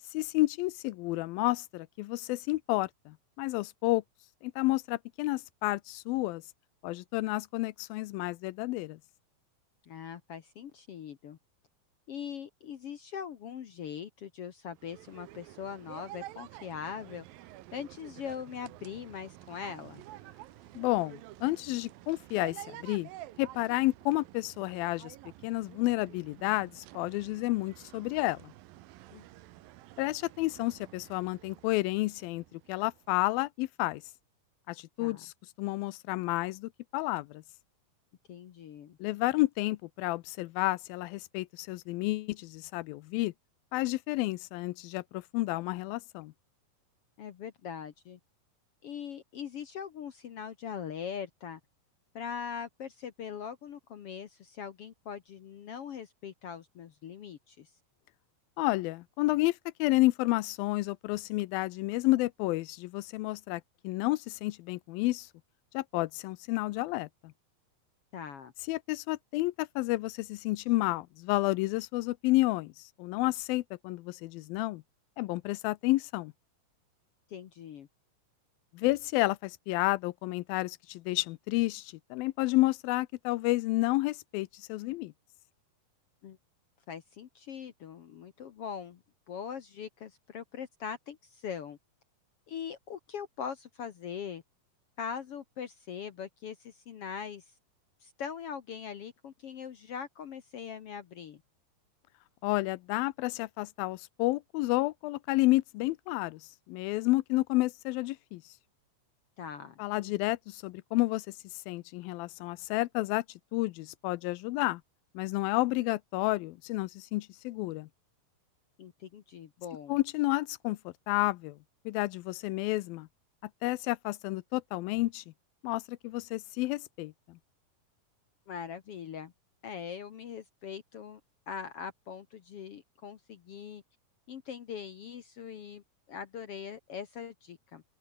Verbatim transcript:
Se sentir insegura mostra que você se importa, mas aos poucos, tentar mostrar pequenas partes suas pode tornar as conexões mais verdadeiras. Ah, faz sentido. E existe algum jeito de eu saber se uma pessoa nova é confiável antes de eu me abrir mais com ela? Bom, antes de confiar e se abrir, reparar em como a pessoa reage às pequenas vulnerabilidades pode dizer muito sobre ela. Preste atenção se a pessoa mantém coerência entre o que ela fala e faz. Tá, Atitudes costumam mostrar mais do que palavras. entendi. Levar um tempo para observar se ela respeita os seus limites e sabe ouvir faz diferença antes de aprofundar uma relação. É verdade. E existe algum sinal de alerta para perceber logo no começo se alguém pode não respeitar os meus limites? Olha, quando alguém fica querendo informações ou proximidade mesmo depois de você mostrar que não se sente bem com isso, já pode ser um sinal de alerta. Tá, Se a pessoa tenta fazer você se sentir mal, desvaloriza suas opiniões ou não aceita quando você diz não, é bom prestar atenção. entendi. Ver se ela faz piada ou comentários que te deixam triste também pode mostrar que talvez não respeite seus limites. Hum, faz sentido, muito bom. Boas dicas para eu prestar atenção. E o que eu posso fazer caso perceba que esses sinais estão em alguém ali com quem eu já comecei a me abrir? Olha, dá para se afastar aos poucos ou colocar limites bem claros, mesmo que no começo seja difícil. Tá, Falar direto sobre como você se sente em relação a certas atitudes pode ajudar, mas não é obrigatório se não se sentir segura. entendi. Se Bom, continuar desconfortável, cuidar de você mesma, até se afastando totalmente, mostra que você se respeita. maravilha. É, eu me respeito a, a ponto de conseguir entender isso e adorei essa dica.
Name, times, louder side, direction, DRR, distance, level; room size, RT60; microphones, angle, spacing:
voice 1, 0.1-4.0 4.4-6.4 6.8-9.0 20.8-23.1 23.4-25.2 25.4-28.5 30.0-34.0 34.7-35.3 35.6-37.4 39.0-43.3 43.7-46.3 58.6-65.3 65.7-67.1 68.7-72.7 73.0-74.8 75.2-76.3 78.7-85.1 102.4-106.4 106.7-108.4 109.8-111.3 111.7-113.2 113.5-114.8 115.2-117.9 119.9-121.6 121.9-123.1 123.6-125.2 125.6-127.4, left 19 dB, 85° left, 2.5 m, -30 dB
voice 2, 9.9-11.4 12.1-17.2 17.7-20.0 29.1-29.3 35.0-35.3 38.3-39.0 47.2-48.2 48.8-51.6 52.1-57.7 68.1-68.5 77.3-77.9 86.2-86.4 86.9-91.8 92.5-94.4 95.0-97.5 98.0-101.4 109.4-110.1 118.8-120.0 128.5-129.3 129.6-131.2 131.5-133.8 134.3-137.8, left 7 dB, 60° left, 1.6 m, -41 dB
sound 1, 14.7-33.2, right 15 dB, 80° right, 2.7 m, -50 dB
open air
omnidirectional pair, 4.1 m